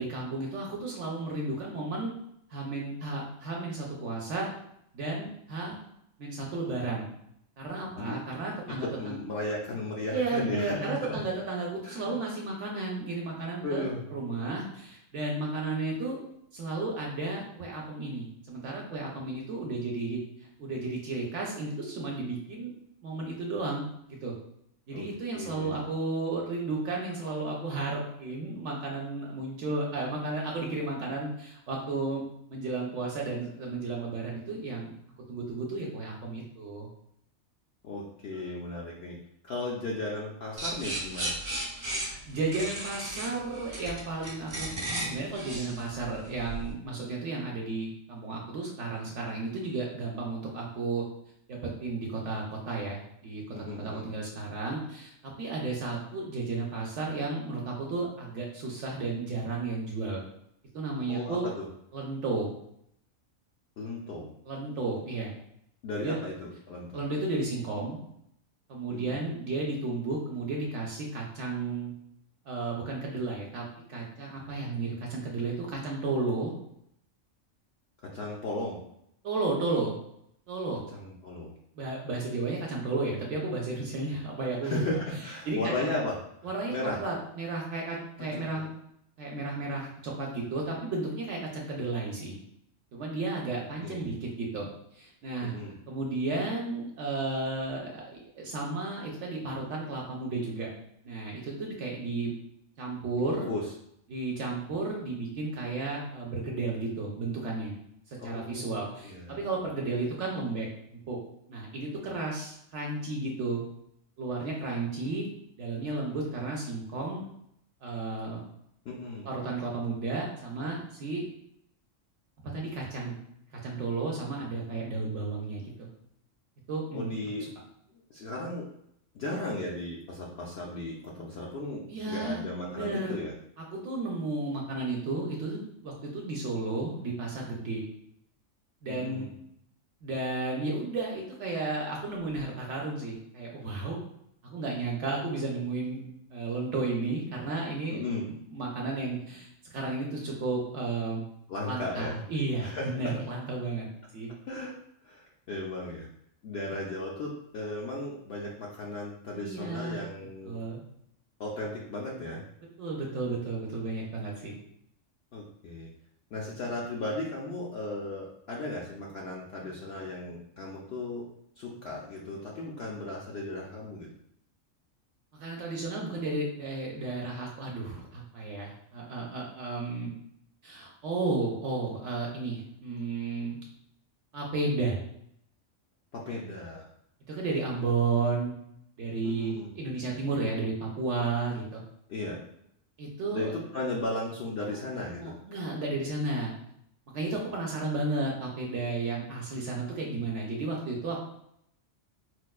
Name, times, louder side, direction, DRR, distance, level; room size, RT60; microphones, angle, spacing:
voice 1, 0.0-2.1 2.5-4.5 4.9-5.8 6.2-7.1 7.6-9.2 10.1-16.2 16.5-20.2 20.6-22.7 23.0-24.3 24.9-34.9 35.3-36.9 41.8-51.0 51.5-53.4 53.7-60.2 60.7-61.5 61.9-62.5 64.5-65.3 66.0-66.2 66.9-68.0 68.7-71.9 72.5-76.5 79.2-79.9 80.5-80.8 81.7-84.8 85.5-85.9 86.4-86.7 87.0-88.7 89.2-92.4 92.9-94.7 94.9-95.5 95.9-100.7 101.0-102.3 102.8-103.5 104.1-107.7 108.1-111.2 111.5-113.6 114.2-115.2 115.6-117.2 117.8-118.4 119.2-121.2 122.5-123.2 123.5-125.9 126.7-127.3 131.9-132.4 132.7-133.2 133.7-137.8 138.8-139.3 140.0-144.0 144.4-146.0 146.3-148.0 148.5-151.2 151.7-153.9 154.1-154.3 159.3-160.0 160.4-160.8 162.8-164.6 175.3-180.1 180.6-183.6 184.3-185.0 187.3-188.5 189.0-191.8 193.0-193.5 195.2-196.5 197.1-201.2, right 3 dB, 70° right, -2 dB, 0.9 m, -33 dB
voice 2, 8.7-11.2 11.8-12.1 13.6-14.0 24.9-25.1 25.3-25.8 37.8-39.2 39.4-41.5 53.5-54.0 61.1-61.7 63.8-64.3 65.8-67.0 68.9-69.3 78.0-78.8 80.9-81.5 84.6-86.1 86.4-87.0 88.3-88.6 93.8-94.1 95.4-95.7 103.3-103.6 108.2-109.4 118.9-119.3 126.9-127.5 128.1-128.7 129.1-133.3 138.9-139.3 147.9-148.3 151.5-152.2 152.6-153.2 154.5-154.7 155.0-156.1 156.4-160.6 161.4-162.4 165.3-165.9 166.3-171.2 171.6-174.1 186.1-186.8 189.2-189.7 192.1-192.4 193.3-195.3, left 2 dB, 65° left, -3 dB, 0.7 m, -35 dB
sound 1, 40.6-46.7, right 1 dB, 30° right, 0.6 m, -35 dB
4.3 x 2.2 x 2.3 m, 0.73 s
omnidirectional pair, 1.3 m